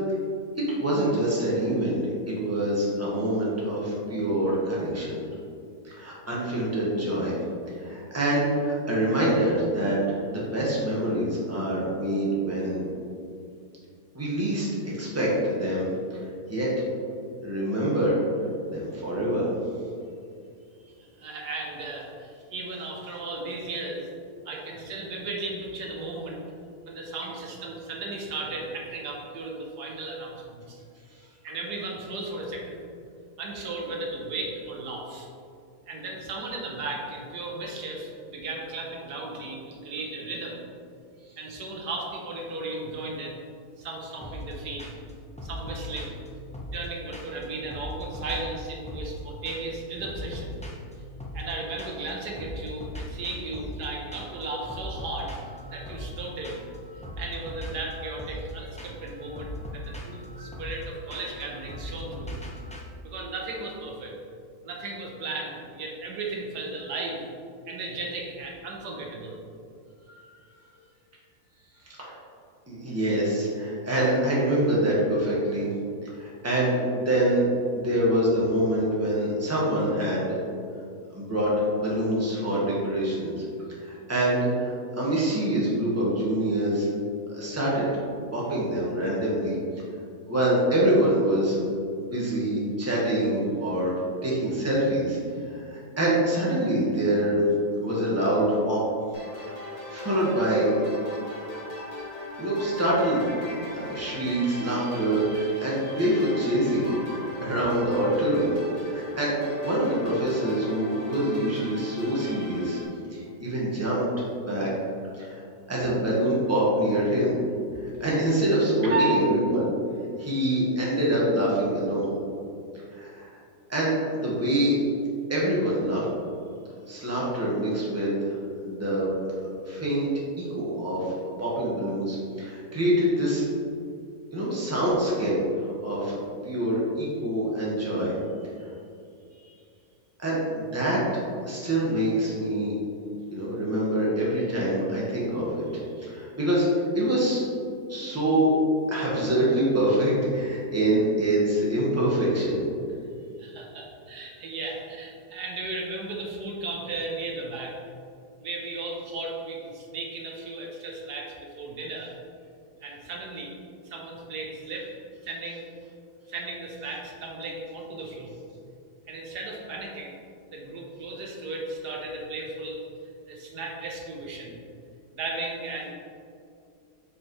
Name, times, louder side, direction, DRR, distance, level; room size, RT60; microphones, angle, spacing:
voice 1, 0.7-5.2 5.8-7.4 7.8-10.0 10.3-12.8 14.1-15.9 16.5-16.8 17.4-18.2 18.7-19.5 70.1-70.2 71.8-72.2 72.7-75.7 76.1-77.5 77.7-80.4 81.1-83.4 83.8-86.9 87.3-87.9 88.3-89.5 90.3-91.6 92.0-93.9 94.2-97.4 97.8-98.8 99.3-99.5 99.9-100.7 102.4-103.4 103.7-106.9 107.4-108.6 108.9-109.3 109.6-112.8 113.1-114.1 114.4-114.7 115.2-115.4 115.7-117.4 117.8-119.7 120.2-122.1 122.9-123.4 123.7-124.8 125.3-126.0 126.9-129.1 129.4-130.1 130.4-131.1 131.4-133.4 134.3-138.1 138.6-138.7 139.4-139.5 140.2-141.0 141.4-142.7 143.3-145.6 146.0-146.7 146.9-147.4 147.9-148.6 148.9-152.7, right 1 dB, 10° right, -6 dB, 1.4 m, -25 dB
voice 2, 21.2-24.1 24.4-26.4 26.9-30.8 31.4-32.8 33.4-35.3 35.9-40.6 41.4-43.4 43.8-44.9 45.4-46.2 46.7-50.6 51.3-55.3 55.7-56.6 56.9-62.4 63.0-64.2 64.6-67.2 67.7-69.4 118.8-119.2 153.3-157.7 158.4-162.1 162.8-163.5 163.8-164.9 165.2-165.7 166.3-168.4 169.1-170.2 170.5-172.8 173.3-174.6 175.1-175.9, right 2 dB, 80° right, -1 dB, 1.6 m, -35 dB
sound 1, 44.2-44.5 44.8-45.1 45.4-47.4 47.7-49.2 49.4-49.8 50.0-52.1 52.4-62.8, equal, 5° left, 0.6 m, -39 dB
sound 2, 99.1-112.8, left 1 dB, 25° left, 1.3 m, -39 dB
8.2 x 5.1 x 3.2 m, 2.4 s
omnidirectional pair, 1.7 m